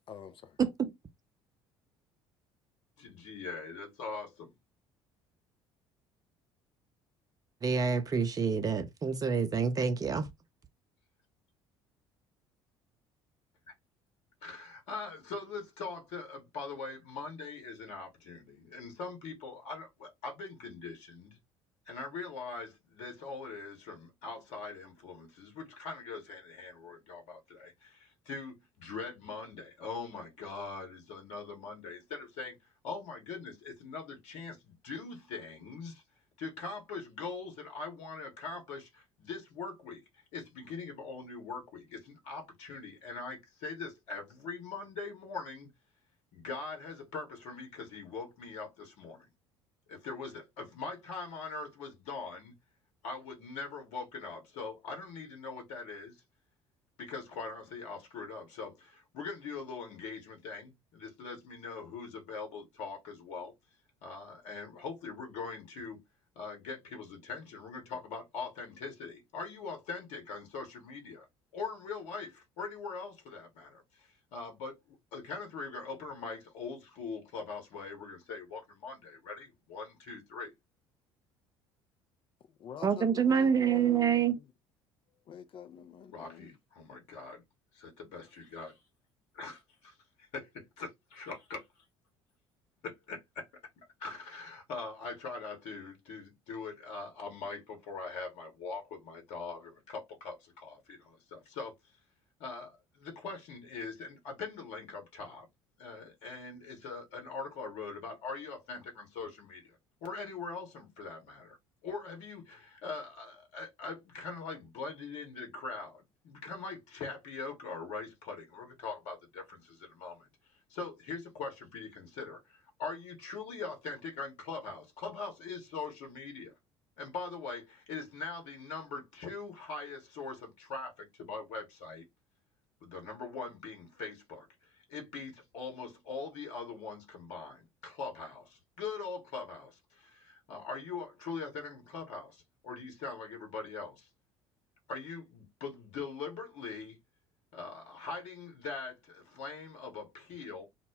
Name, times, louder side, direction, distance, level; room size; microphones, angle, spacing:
voice 1, 0.1-0.4 82.6-84.4 85.3-86.4, left 8 dB, 35° left, 0.4 m, -46 dB
voice 2, 0.6-0.9 7.6-10.3 82.8-84.4, right 6 dB, 25° right, 0.6 m, -27 dB
voice 3, 3.0-4.5 14.4-21.4 21.9-32.6 32.8-36.0 36.4-40.0 40.3-45.7 46.3-49.3 49.9-52.5 53.0-56.2 57.0-63.5 64.0-66.0 66.4-71.3 71.5-80.5 86.1-87.4 87.7-88.8 89.3-90.9 91.2-91.6 92.8-93.5 93.8-101.8 102.4-105.5 105.8-111.6 111.8-120.3 120.7-126.5 127.0-132.0 132.8-144.1 144.9-147.0 147.5-150.6, left 4 dB, 55° left, 1.0 m, -42 dB
2.2 x 2.0 x 3.4 m
figure-of-eight pair, 55°, 15 cm